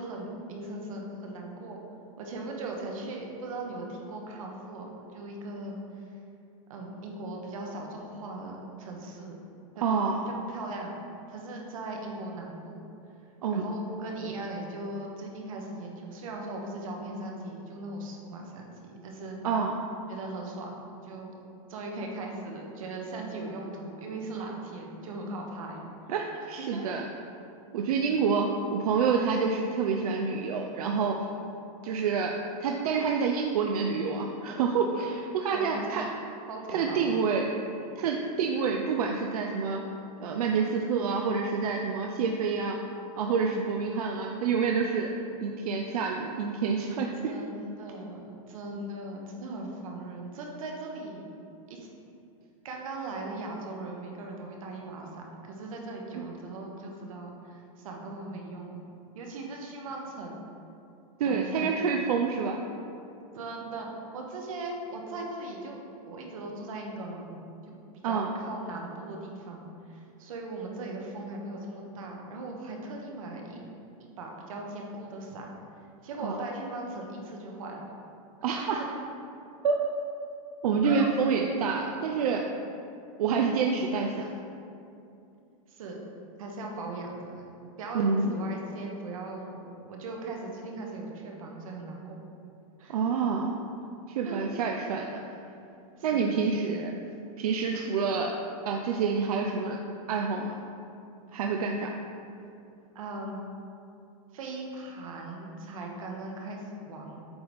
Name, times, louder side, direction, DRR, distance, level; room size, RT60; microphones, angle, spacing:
voice 1, 0.0-1.8 2.2-5.8 6.7-9.4 10.5-10.9 11.3-12.8 13.5-19.4 20.1-21.4 21.7-25.8 26.7-26.9 35.5-35.8 36.5-37.0 47.2-51.2 51.7-51.9 52.6-58.8 59.1-60.4 61.2-61.9 63.3-65.8 66.1-67.4 68.0-73.6 74.0-75.5 76.0-77.8 80.8-81.1 85.7-86.0 86.4-87.4 87.8-92.2 92.8-93.0 94.2-94.8 96.0-96.8 102.9-103.4 104.3-107.2, right 2 dB, 65° right, 0 dB, 1.1 m, -39 dB
voice 2, 9.8-10.2 13.4-13.6 19.4-19.8 26.1-27.0 27.7-31.2 31.8-32.3 32.6-36.1 36.7-37.5 38.0-39.8 40.2-42.8 43.2-45.1 45.4-47.3 56.2-56.3 61.2-62.6 68.0-68.3 76.2-76.4 78.4-78.8 79.6-79.8 80.6-82.4 83.2-84.3 87.9-88.3 92.9-93.6 94.1-95.2 96.0-96.9 97.4-98.3 98.7-99.8 100.1-100.5 101.3-101.9, right 5 dB, 90° right, 1 dB, 0.5 m, -27 dB
7.9 x 3.9 x 3.5 m, 2.6 s
supercardioid pair, 175°, 19 cm